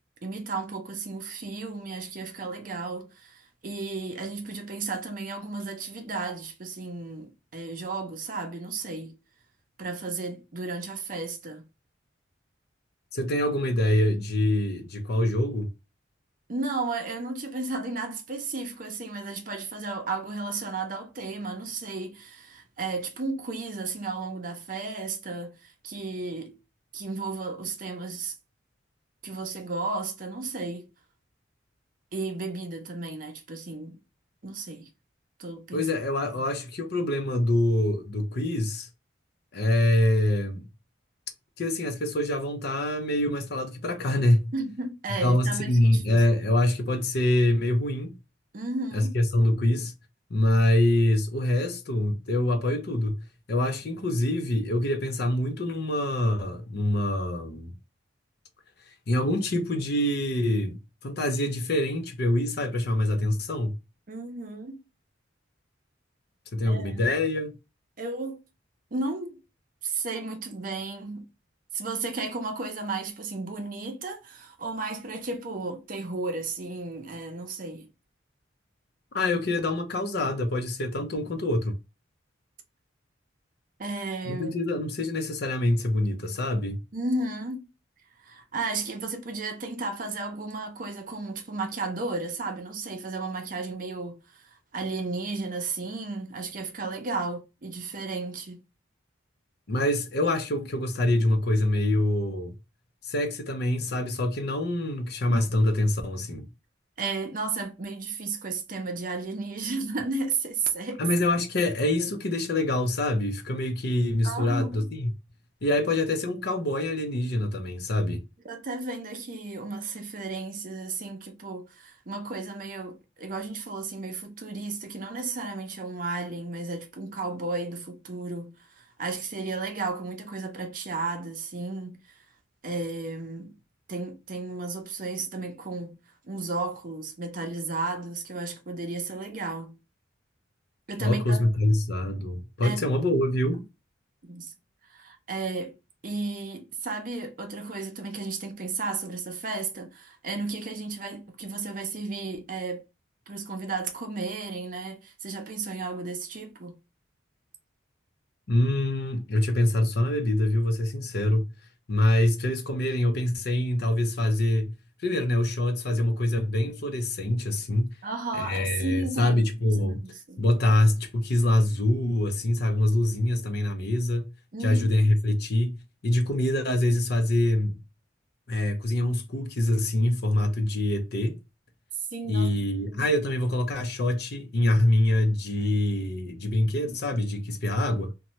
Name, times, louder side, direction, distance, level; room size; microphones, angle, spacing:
voice 1, 0.2-9.2 9.8-11.6 16.5-26.6 26.9-28.3 29.2-30.9 32.1-34.0 34.4-34.9 35.4-35.9 36.3-36.4 44.5-46.2 48.5-49.2 64.1-64.8 66.7-67.1 68.0-68.4 68.9-69.4 69.8-71.3 71.7-77.9 83.8-84.6 86.9-87.6 88.2-98.6 107.0-111.0 112.0-112.1 114.2-114.8 118.4-132.2 132.6-133.6 133.9-136.0 136.2-139.8 140.9-141.4 142.6-142.8 144.2-144.5 144.8-145.7 146.0-152.8 153.3-156.8 168.0-170.4 174.5-175.0 182.0-182.5 182.9-183.0, right 3 dB, 45° right, 0.6 m, -34 dB
voice 2, 13.1-15.7 35.7-38.9 39.5-40.6 41.6-44.5 45.2-48.1 48.9-49.9 50.3-57.7 59.1-63.8 66.5-67.5 79.1-81.7 84.2-86.8 99.7-102.5 103.0-106.5 111.0-115.1 115.6-118.2 141.0-143.6 158.5-161.5 161.9-164.7 165.0-167.9 168.3-170.0 170.4-174.3 174.6-177.7 178.5-181.4 182.3-188.1, left 1 dB, 55° left, 0.6 m, -25 dB
2.7 x 2.2 x 2.9 m
head